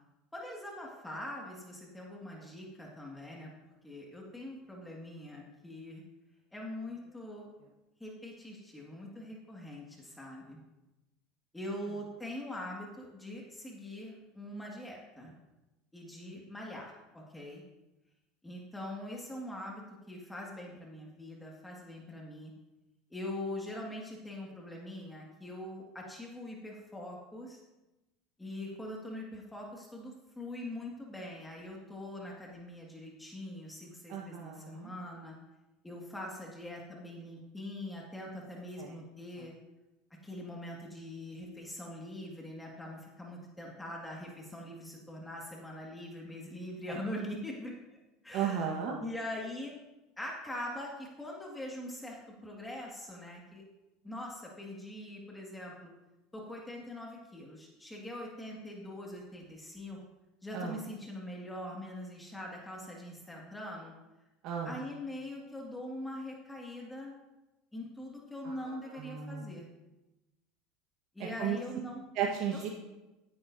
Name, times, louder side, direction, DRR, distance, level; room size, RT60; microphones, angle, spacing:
voice 1, 0.3-3.5 3.8-6.0 6.5-7.5 8.0-10.6 11.5-15.3 15.9-17.6 18.4-22.5 23.1-27.6 28.4-35.3 35.8-39.5 40.2-47.7 48.2-48.7 49.0-49.7 50.2-53.6 54.0-55.9 56.3-60.0 60.4-63.9 64.6-67.2 67.7-69.7 71.1-72.0 72.5-72.6, left 1 dB, 10° left, -2 dB, 2.0 m, -43 dB
voice 2, 34.1-34.9 38.8-38.9 46.9-47.0 48.3-49.0 60.5-60.8 64.4-64.8 68.4-69.4 71.2-71.6 72.1-72.7, right 8 dB, 60° right, -1 dB, 1.4 m, -35 dB
14.5 x 9.4 x 2.8 m, 1.0 s
supercardioid pair, 115°, 0 cm